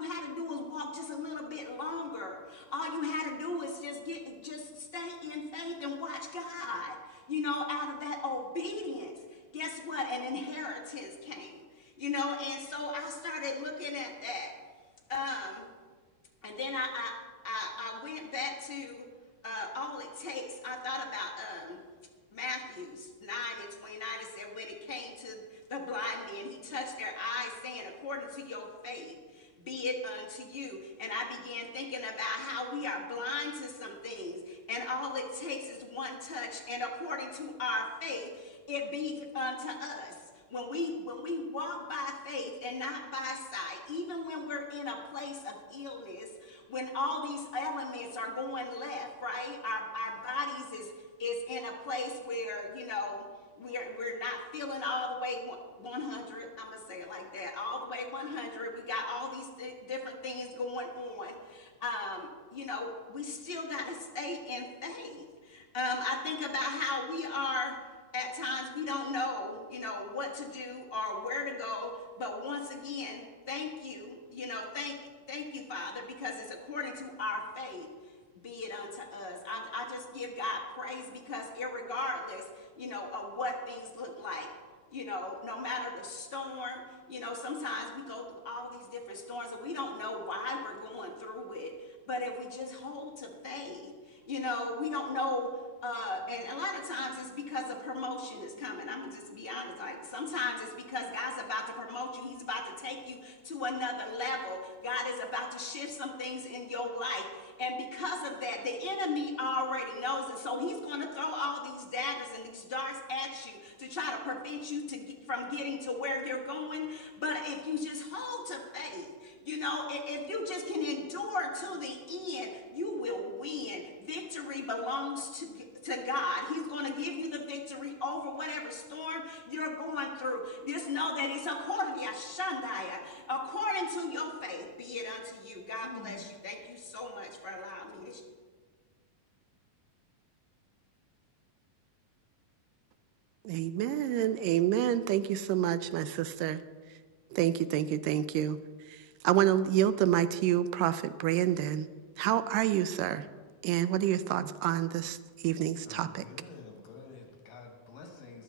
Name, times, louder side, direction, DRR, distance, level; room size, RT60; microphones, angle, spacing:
voice 1, 0.0-14.5 15.1-15.6 16.4-17.1 17.4-19.0 19.4-21.8 22.3-40.2 40.5-50.9 51.2-53.3 53.6-67.8 68.1-75.0 75.3-77.9 78.4-84.5 84.9-86.8 87.1-95.5 95.8-138.2, left 3 dB, 45° left, 0 dB, 0.7 m, -36 dB
voice 2, 143.5-146.6 147.3-148.6 148.9-151.9 152.2-153.3 153.6-155.2 155.4-156.2, right 12 dB, 85° right, 13 dB, 2.2 m, -28 dB
voice 3, 155.8-158.4, left 4 dB, 85° left, 3 dB, 3.4 m, -49 dB
14.0 x 11.5 x 4.1 m, 1.5 s
omnidirectional pair, 3.8 m